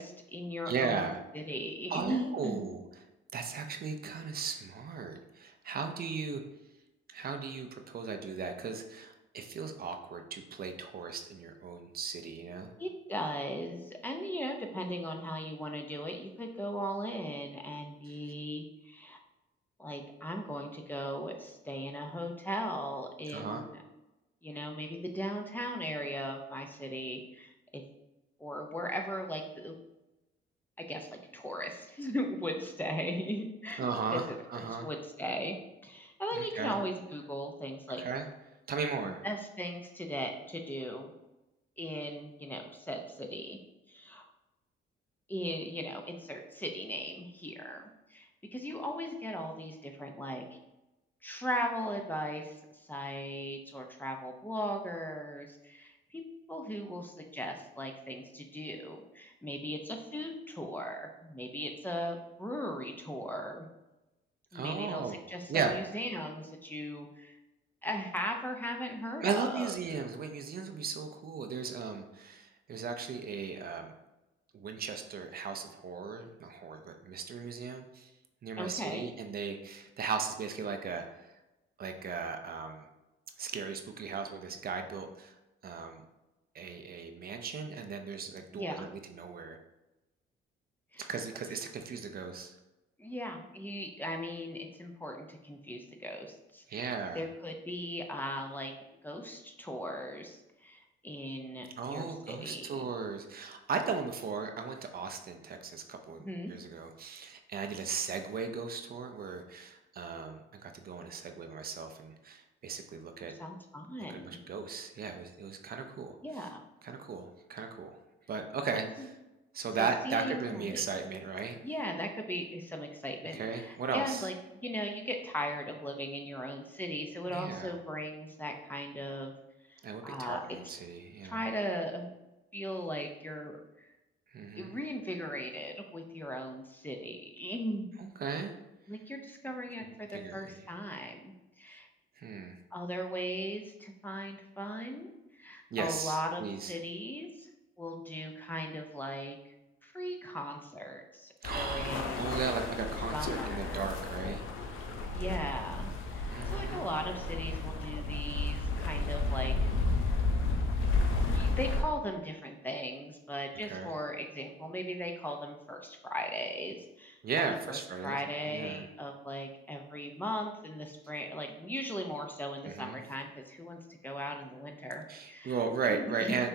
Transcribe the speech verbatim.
in your own Yeah. city. Oh, that's actually kinda smart. How do you how do you propose I do that? 'Cause it feels awkward to play tourist in your own city, you know? It does, and, you know, depending on how you wanna do it, you could go all in and be like, "I'm going to go stay in a hotel Uh-huh. in, you know, maybe the downtown area of my city," if or wherever, like, the I guess, like, tourists would stay, Uh-huh, visitors uh-huh. would stay. And then you can Okay, always Google things like okay. Tell me more. best things today to do in, you know, said city. In, you know, insert city name here. Because you always get all these different like travel advice sites or travel bloggers, people who will suggest like things to do. Maybe it's a food tour, maybe it's a brewery tour, maybe they'll Oh, suggest some yeah. museums that you uh, have or haven't heard I love of. museums. Wait, museums would be so cool. There's, um there's actually a, um, Winchester House of Horror not horror, but mystery museum near my Okay. city, and they the house is basically like a like a, um, scary, spooky house where this guy built, um, a a mansion, and then there's, like, doors Yeah. that lead to nowhere. 'Cause it 'cause it's to confuse the ghosts. Yeah, you I mean, it's important to confuse the ghosts. Yeah. There could be, uh, like, ghost tours in your Oh, ghost city. tours. I've done one before. I went to Austin, Texas, a couple of Mhm. years ago, and I did a Segway ghost tour where, um, I got to go on a Segway myself and basically look at Sounds look at a bunch fun. of ghosts. Yeah, it was it was kinda cool. Yeah. Kinda cool, kinda cool. But, okay, Mm. so But that that see, could bring me like excitement, right? yeah, that could be some excitement. Okay, what And, else? like, you know, you get tired of living in your own city, so it Yeah. also brings that kind of, I would be uh, tired of my own ex city, yeah. try to feel like you're Mhm. reinvigorated with your own city. Okay. Like you're discovering it for the first Invigorating. time. Hmm. Other ways to find fun, a Yes, lot of please. cities will do kind of like free concerts during Oh, yeah, like like a concert in the summer. dark, right? Yeah. So like a lot of cities will do these kind of like y- they call them different things, but just Okay. for example, maybe they call them First Fridays. On Yeah, the First first Fridays, yeah. Friday of like every month in the spring, like usually more so in the Mhm. summertime, because who wants to go out in the winter? Well, right, right, and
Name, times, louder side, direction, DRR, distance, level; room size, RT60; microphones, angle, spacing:
voice 1, 0.0-2.6 12.8-19.2 19.8-23.8 24.4-27.8 28.4-29.7 30.8-33.8 34.1-35.6 35.8-38.0 39.2-41.1 41.8-43.6 43.9-44.2 45.3-47.8 48.1-50.4 51.2-56.2 56.5-63.7 64.5-67.4 67.8-69.7 78.6-79.1 88.5-88.9 90.9-91.1 93.0-98.7 99.0-102.8 106.3-106.5 113.4-114.4 116.2-116.6 119.8-120.8 121.6-124.3 124.6-129.3 129.7-130.7 131.2-132.2 132.5-133.9 134.5-137.9 138.9-141.9 142.7-147.5 147.8-149.5 149.8-152.2 153.1-153.9 155.1-159.7 160.0-160.2 161.3-175.6 175.8-176.5, equal, 10° left, 3 dB, 0.6 m, -38 dB
voice 2, 0.7-1.2 1.9-3.0 3.3-6.4 7.1-12.7 18.1-18.2 23.3-23.6 33.8-34.9 36.3-36.8 38.0-38.3 38.7-39.2 64.5-65.2 65.5-65.8 69.2-73.9 74.5-78.1 78.4-81.3 81.8-82.9 83.4-85.3 85.6-86.0 86.5-89.6 91.0-92.5 96.7-97.2 101.8-113.3 114.1-116.5 116.8-118.0 118.3-118.8 119.5-121.6 123.3-124.3 127.3-127.7 129.8-131.4 134.3-134.7 138.0-138.5 140.1-140.6 142.2-142.6 145.7-146.8 151.4-154.5 156.3-156.8 163.7-163.9 167.2-168.8 172.7-173.0 175.1-176.5, right 5 dB, 50° right, 6 dB, 0.5 m, -37 dB
sound 1, 151.4-161.8, left 3 dB, 85° left, 0.6 m, -32 dB
5.7 x 3.4 x 2.7 m, 0.97 s
cardioid pair, 90°, 20 cm